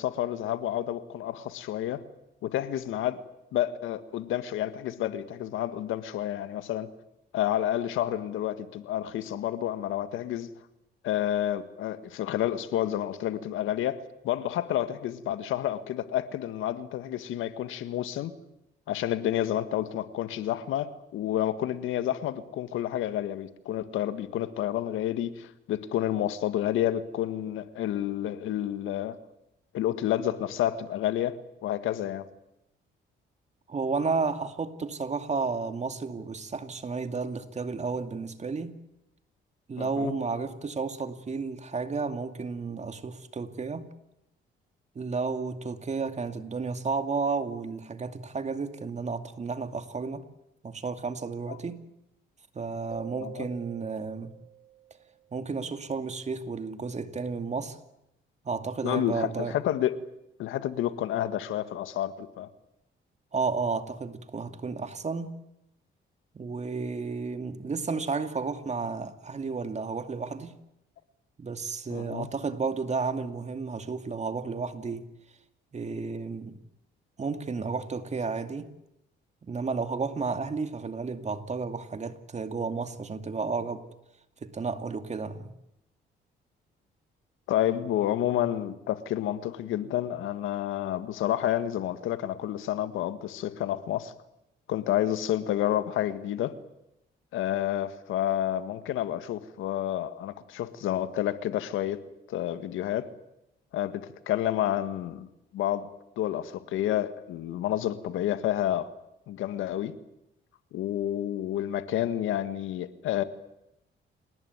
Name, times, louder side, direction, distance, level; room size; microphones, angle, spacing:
voice 1, 0.0-2.0 2.4-3.2 3.5-6.9 7.3-10.5 11.0-18.3 18.9-29.2 29.7-32.3 39.8-40.1 53.1-53.5 58.8-59.9 60.4-62.5 71.9-72.3 87.5-94.1 94.7-96.5 97.3-102.0 102.3-103.1 103.7-105.3 105.5-105.9 106.2-108.9 109.3-109.9 110.7-113.2, left 12 dB, 85° left, 1.7 m, -29 dB
voice 2, 33.7-38.8 39.7-43.9 45.0-50.3 50.6-51.9 52.5-54.3 55.3-57.8 58.4-59.6 63.3-65.4 66.3-70.6 71.4-75.1 75.7-76.6 77.2-78.7 79.4-83.9 84.4-85.5, right 4 dB, 35° right, 2.3 m, -32 dB
sound 1, 52.9-55.5, right 12 dB, 55° right, 4.8 m, -47 dB
27.5 x 19.0 x 9.6 m
cardioid pair, 90°, 20 cm